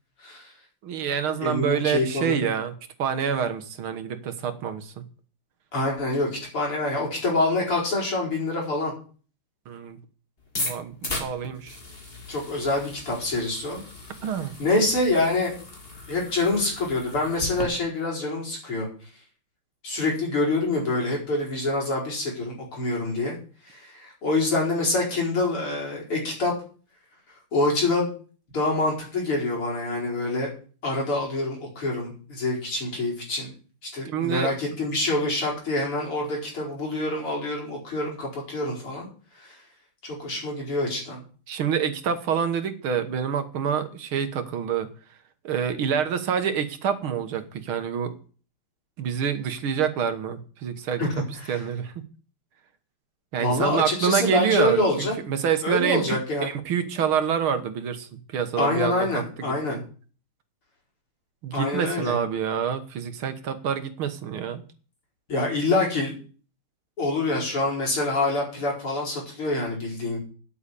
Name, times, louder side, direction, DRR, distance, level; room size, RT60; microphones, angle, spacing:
voice 1, 0.8-2.7 3.0-5.0 9.7-10.0 10.6-11.8 14.2-14.5 34.1-34.5 41.5-44.9 45.4-48.1 49.0-51.0 51.5-51.9 53.3-59.8 61.4-64.6, right 7 dB, 75° right, 9 dB, 2.2 m, -27 dB
voice 2, 1.4-2.5 5.7-8.9 12.3-13.8 14.6-15.5 16.1-18.9 19.8-23.4 23.7-26.5 27.5-28.1 28.5-30.5 30.8-33.5 33.8-39.1 39.4-39.6 40.0-41.2 51.0-51.1 51.3-51.6 53.4-55.1 55.6-56.5 58.6-59.8 61.5-62.2 65.3-66.1 67.0-70.2, left 2 dB, 80° left, -3 dB, 5.9 m, -26 dB
sound 1, 10.4-17.6, left 2 dB, 25° left, 2.5 m, -37 dB
9.9 x 8.1 x 8.3 m, 0.40 s
omnidirectional pair, 2.4 m